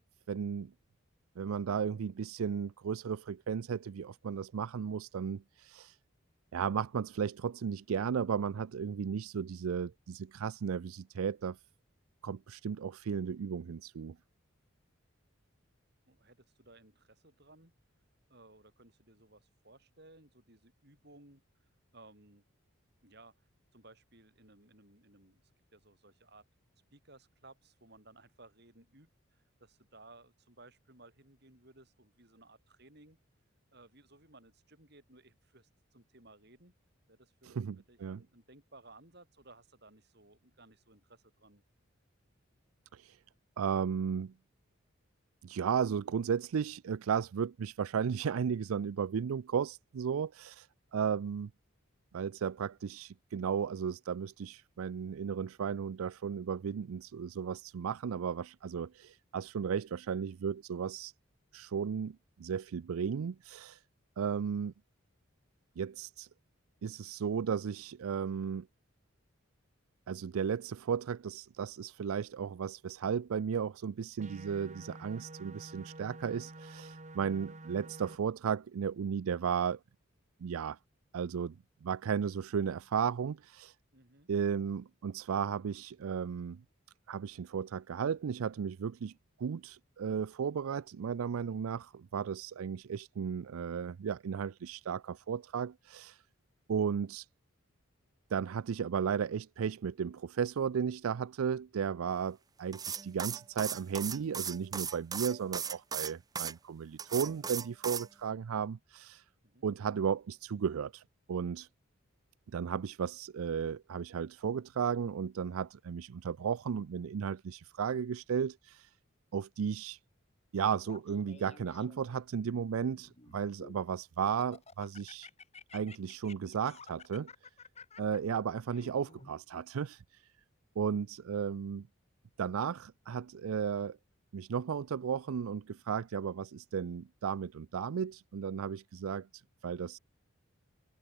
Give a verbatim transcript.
wenn wenn man da irgendwie 'n bisschen größere Frequenz hätte, wie oft man das machen muss, dann, ja, macht man's vielleicht trotzdem nicht gerne, aber man hat irgendwie nicht so diese diese krasse Nervosität. Da f kommt bestimmt auch fehlende Übung hinzu. Hättest du da Interesse dran, äh, oder könntest du dir so was vorstellen, so diese Übung, ähm, ja, zum Beispiel in 'nem in 'nem in 'nem es gibt ja so solche Art Speakers Clubs, wo man dann einfach Reden übt, dass du da zum Beispiel mal hingehen würdest und wie so 'ne Art Training, äh, wie so wie man ins Gym geht, nur eben fürs zum Thema Reden. Wäre das für für dich Ja. 'n 'n denkbarer Ansatz oder hast du da nicht so gar nicht so Interesse dran? Ähm ja, also grundsätzlich, äh, klar, es wird mich wahrscheinlich einiges an Überwindung kosten so, ähm, weil's ja praktisch genau also s da müsste ich meinen inneren Schweinehund da schon überwinden, so so was zu machen, aber wahrsch also, hast schon recht, wahrscheinlich wird so was schon sehr viel bringen. Ähm, jetzt ist es so, dass ich, ähm also der letzte Vortrag, das das ist vielleicht auch was, weshalb bei mir auch so 'n bisschen diese diese Angst so 'n bisschen stärker ist. Mein letzter Vortrag in der Uni, der war ja, also war keine so schöne Erfahrung. Mhm. Ähm, und zwar habe ich ähm, habe ich 'n Vortrag gehalten. Ich hatte mich wirklich gut, äh, vorbereitet. Meiner Meinung nach war das eigentlich echt 'n, äh, ja, inhaltlich starker Vortrag. Und dann hatte ich aber leider echt Pech mit dem Professor, den ich da hatte. Der war eigentlich die ganze Zeit am Handy, also nicht nur bei mir, sondern auch bei meinen Kommilitonen, wenn die vorgetragen haben Mhm. und hat überhaupt nicht zugehört. Und dann habe ich was äh, habe ich halt vorgetragen und dann hat er mich unterbrochen und mir 'ne inhaltliche Frage gestellt, auf die ich, ja, so irgendwie gar keine Antwort hatte in dem Moment, weil es aber was war, was ich eigentlich schon gesagt hatte, äh, er aber einfach nicht aufgepasst hatte. Und, ähm, danach hat er mich noch mal unterbrochen und gefragt: „Ja, aber was ist denn damit und damit?“ Und dann habe ich gesagt, weil das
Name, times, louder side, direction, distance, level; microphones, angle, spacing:
voice 1, 0.3-0.7 1.4-6.0 6.5-11.6 12.2-14.2 37.4-38.2 42.9-43.2 43.6-44.3 45.4-51.5 52.1-61.1 61.5-63.8 64.2-64.7 65.8-66.3 66.8-68.7 70.1-79.8 80.4-80.8 81.1-81.6 81.8-83.7 84.3-86.6 87.1-89.1 89.4-96.2 96.7-97.3 98.3-109.2 109.6-111.0 111.3-111.7 112.5-118.9 119.3-120.0 120.5-125.3 125.7-127.3 128.0-130.2 130.8-131.9 132.4-134.0 134.3-139.3 139.6-140.0, right 7 dB, 85° right, 0.4 m, -34 dB
voice 2, 16.1-17.7 18.3-21.4 21.9-22.4 23.0-23.5 23.7-26.5 26.9-33.2 33.7-36.8 37.1-37.6 37.9-41.6 83.9-84.3 109.4-109.7 128.0-128.4, right 2 dB, 50° right, 6.4 m, -59 dB
sound 1, 74.2-78.2, right 2 dB, 35° right, 2.0 m, -49 dB
scythe sharpening, 102.7-106.5 107.0-108.1, right 7 dB, 20° right, 0.6 m, -37 dB
Laughter, 120.8-122.1 122.8-123.8 124.3-129.3, left 4 dB, 30° left, 5.4 m, -53 dB
head